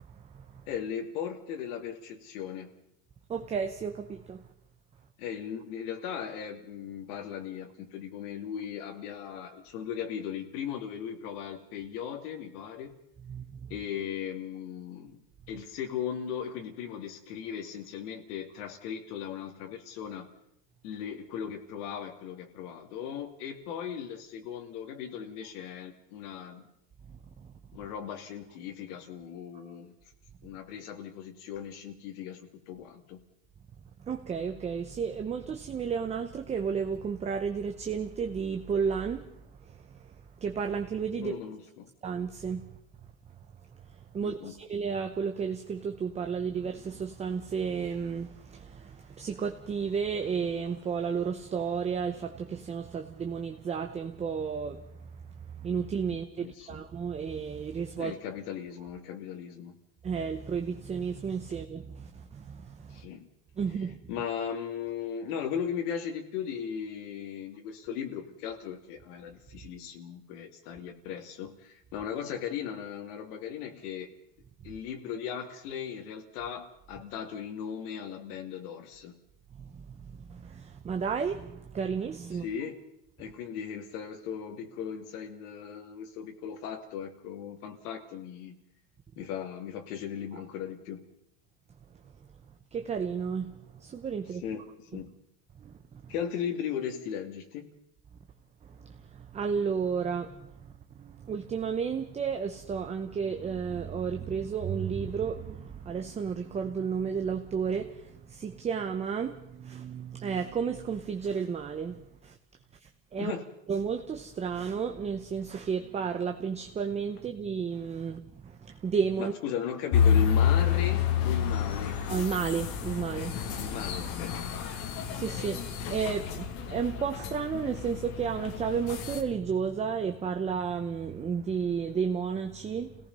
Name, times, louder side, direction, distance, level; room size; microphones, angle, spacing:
voice 1, 0.2-0.7 3.3-4.4 13.3-13.7 27.4-27.5 34.0-39.3 39.7-40.1 40.4-41.3 42.0-42.7 43.9-54.8 55.5-58.1 60.0-63.0 63.6-64.0 79.5-82.4 92.7-94.4 95.6-96.1 98.6-100.7 101.0-112.4 112.8-113.3 113.7-119.3 122.1-123.6 125.1-133.0, right 6 dB, 15° right, 0.8 m, -32 dB
voice 2, 0.7-2.7 5.2-12.9 13.7-15.2 15.5-20.3 20.8-26.7 27.7-29.9 30.4-32.4 32.7-33.2 41.2-41.9 44.2-44.5 56.4-56.8 58.0-59.8 62.9-63.3 64.1-74.1 74.6-79.1 82.3-82.8 83.2-88.5 89.2-91.1 94.4-95.1 96.1-97.7 113.2-113.4 119.2-122.0 123.6-124.6, left 8 dB, 65° left, 2.7 m, -37 dB
sound 1, 119.9-129.2, left 8 dB, 45° left, 2.1 m, -29 dB
27.5 x 17.5 x 5.5 m
supercardioid pair, 150°, 48 cm